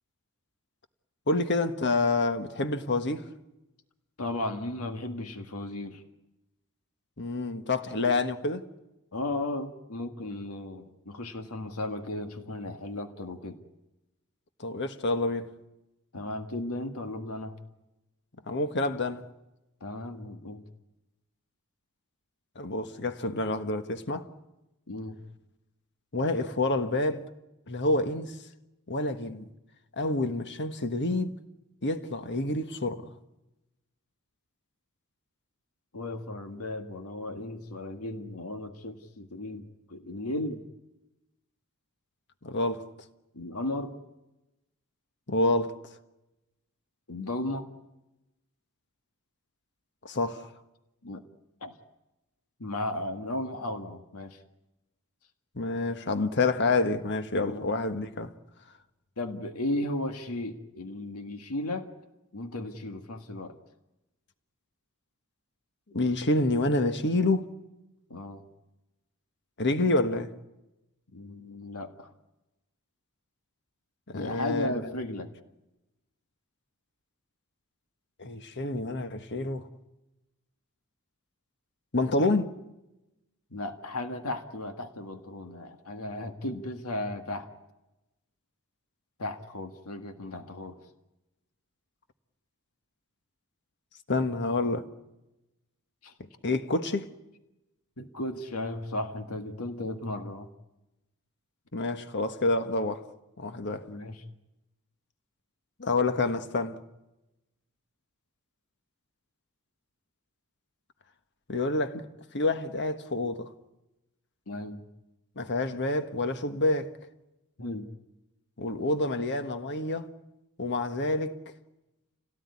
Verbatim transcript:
قول لي كده انت بتحب الفوازير؟ طبعا مين ما بيحبش الفوازير. امم بتعرف تحلها يعني وكده؟ اه آه، ممكن آه، نخش مثلا مسابقة كده نشوف مين هيحل أكتر وكده. طب قشطة، يلا بينا. تمام، تبدأ أنت ولا أبدأ أنا؟ ممكن ابدا انا. تمام ابدأ. بص، جت في دماغي واحدة دلوقتي، اسمع. مم. واقف ورا الباب، لا هو انس ولا جن. اول ما الشمس تغيب يطلع يجري بسرعة. واقف على الباب ولا هو إنس ولا جن ولا شمس تغيب الليل. غلط. القمر. غلط. الضلمة. صح. مع من أول محاولة ماشي. ماشي، عديتها لك عادي. ماشي، يلا واحد ليك اهو. طب إيه هو الشيء اللي بيشيلك وأنت بتشيله في نفس الوقت؟ بيشيلني وانا بشيله. اه. رجلي ولا ايه؟ مم، لا. هي حاجة في آه. رجلك. يشيلني وانا بشيله. بنطلون. لا، حاجة تحت بقى، تحت البنطلون، يعني حاجة هتلبسها تحت. تحت خالص، رجلك من تحت خالص. استنى هقول لك. ايه، الكوتشي؟ الكوتش، شايف صح، انت جبتهم تلات مرة. ماشي خلاص، كده واحدة واحدة. واحدة. ماشي. أقول لك أنا، استنى. بيقول لك في واحد قاعد في أوضة أيوة. ما فيهاش باب ولا شباك، حلو. والأوضة مليانة مية، ومع ذلك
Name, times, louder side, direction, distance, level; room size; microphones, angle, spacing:
voice 1, 1.3-3.2 7.2-8.6 14.6-15.5 18.5-19.2 22.5-24.3 26.1-27.2 27.7-28.3 28.9-29.5 30.0-31.3 31.8-33.2 42.4-42.8 45.3-45.8 50.0-50.5 55.5-58.3 65.9-67.5 69.6-70.3 74.1-74.8 78.2-79.7 81.9-82.5 94.1-94.8 96.4-97.0 101.7-103.0 103.4-103.9 105.8-106.8 111.5-112.0 112.3-113.5 115.4-116.9 118.6-120.1 120.6-121.4, left 2 dB, 55° left, 1.5 m, -28 dB
voice 2, 4.2-6.0 9.1-13.6 16.1-17.6 19.8-20.6 24.9-25.2 35.9-40.6 43.3-44.0 47.1-47.7 51.0-51.2 51.6-51.8 52.6-54.4 57.3-57.7 59.2-61.9 62.3-63.6 68.1-68.4 71.1-72.1 74.1-75.3 83.5-87.5 89.2-90.8 96.0-96.1 98.0-100.5 103.9-104.2 111.9-112.0 114.5-114.8 117.6-117.9, left 1 dB, 85° left, 1.8 m, -35 dB
28.5 x 18.0 x 9.7 m
head